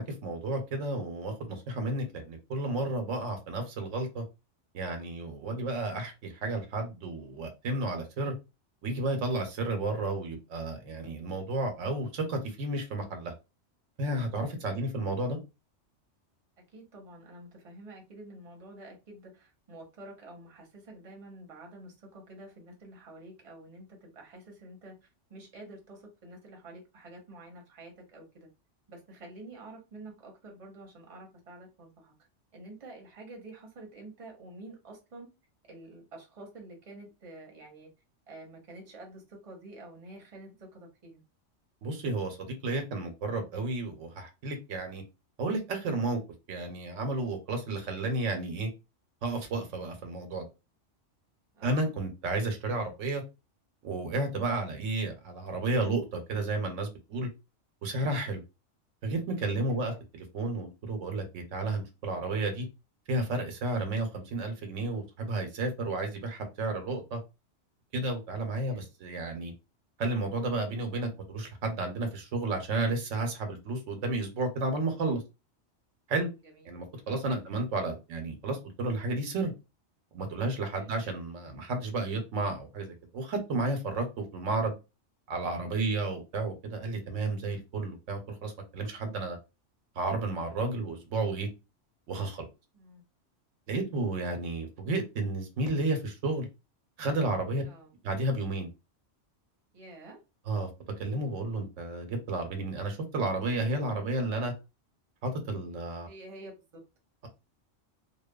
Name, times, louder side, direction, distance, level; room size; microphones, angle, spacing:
voice 1, 0.0-4.2 4.7-8.3 8.8-13.3 14.0-15.4 41.8-45.0 45.4-46.2 46.5-48.7 49.2-50.5 51.6-53.2 53.8-57.3 57.8-58.4 59.0-62.7 63.1-67.2 67.9-69.5 70.0-75.2 76.1-76.3 76.7-79.5 80.1-84.7 85.3-89.4 90.0-91.5 92.1-92.5 93.7-96.5 97.0-97.6 98.0-98.7 100.5-100.7 101.0-104.5 105.2-106.1, right 2 dB, 85° right, 1.0 m, -32 dB
voice 2, 16.7-28.5 28.9-32.1 32.5-35.3 35.7-37.9 38.3-41.2 51.5-51.8 59.7-60.0 68.6-68.9 76.4-76.7 77.4-77.5 80.8-80.9 92.7-93.0 97.6-97.9 99.7-100.2 106.0-106.5, right 2 dB, 35° right, 0.8 m, -49 dB
2.8 x 2.2 x 2.2 m
omnidirectional pair, 1.2 m